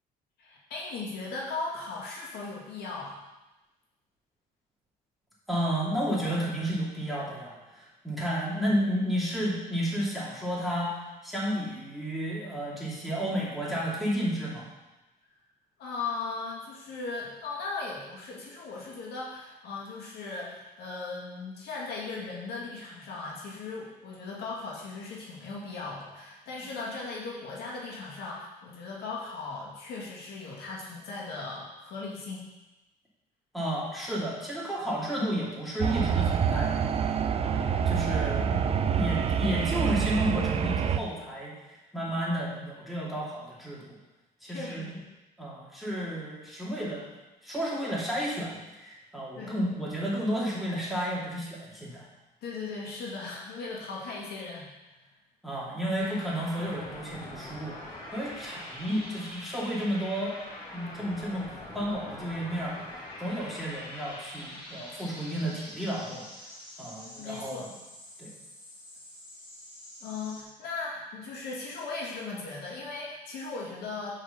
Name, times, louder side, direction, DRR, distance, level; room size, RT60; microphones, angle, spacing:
voice 1, 0.4-3.2 15.8-32.5 38.4-38.7 44.5-45.1 49.4-49.6 52.4-54.7 66.9-67.7 70.0-74.1, left 3 dB, 75° left, -4 dB, 2.2 m, -38 dB
voice 2, 5.5-14.7 33.5-38.6 38.9-44.0 44.4-44.9 45.4-47.1 47.4-52.1 55.4-60.4 60.7-62.8 63.2-66.2 66.8-67.7 68.2-68.3, equal, ahead, -6 dB, 2.6 m, -32 dB
sound 1, 35.8-41.0, right 7 dB, 35° right, 0.5 m, -26 dB
sound 2, 56.0-70.4, left 1 dB, 30° left, 3.2 m, -44 dB
6.3 x 5.0 x 6.6 m, 1.0 s
cardioid pair, 110°, 17 cm